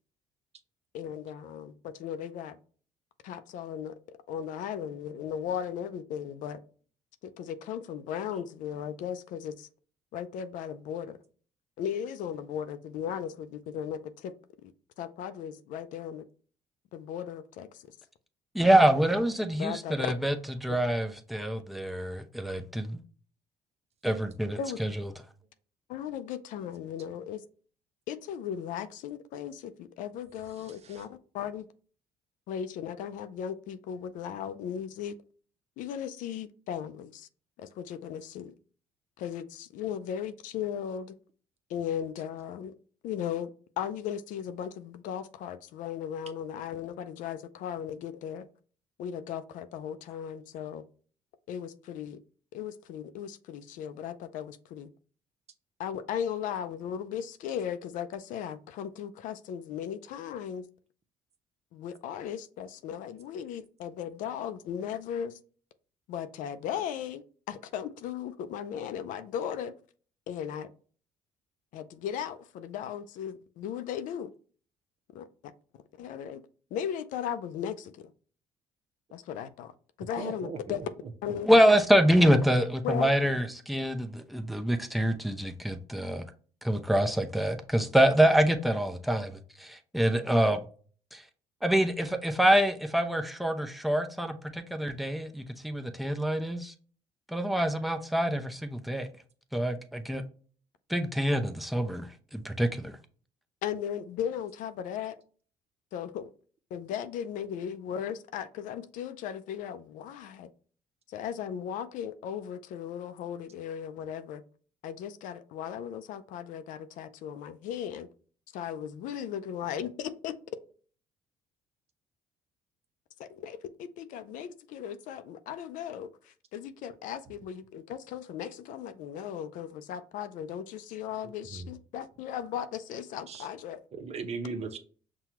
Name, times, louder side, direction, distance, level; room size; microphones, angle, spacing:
voice 1, 0.9-2.6 3.2-6.6 7.2-9.7 10.1-11.2 11.8-14.3 14.6-14.7 15.0-16.3 16.9-17.8 19.6-20.1 20.7-20.8 24.6-24.8 25.9-27.4 28.1-31.7 32.5-35.2 35.8-37.3 37.6-38.5 39.2-41.2 41.7-42.7 43.0-43.5 43.8-48.5 49.0-50.8 51.5-52.2 52.5-54.9 55.8-60.7 61.7-65.4 66.1-69.7 70.3-70.7 71.7-74.3 75.1-76.4 76.7-78.1 79.1-79.7 80.0-80.8 81.2-81.5 82.2-82.3 82.8-83.1 103.6-105.2 105.9-106.3 106.7-110.5 111.1-114.4 114.8-118.1 118.5-120.4 123.2-133.8, left 9 dB, 75° left, 0.4 m, -37 dB
voice 2, 18.5-20.3 20.6-23.0 24.0-25.1 81.5-86.2 86.6-90.6 91.1-91.2 91.6-96.7 97.3-99.1 99.5-100.2 100.9-102.9, right 1 dB, ahead, 0.7 m, -26 dB
voice 3, 30.5-31.0 80.2-81.3 131.2-131.7 133.3-133.5 133.9-134.8, right 4 dB, 50° right, 0.8 m, -39 dB
5.8 x 2.3 x 2.9 m
supercardioid pair, 70°, 14 cm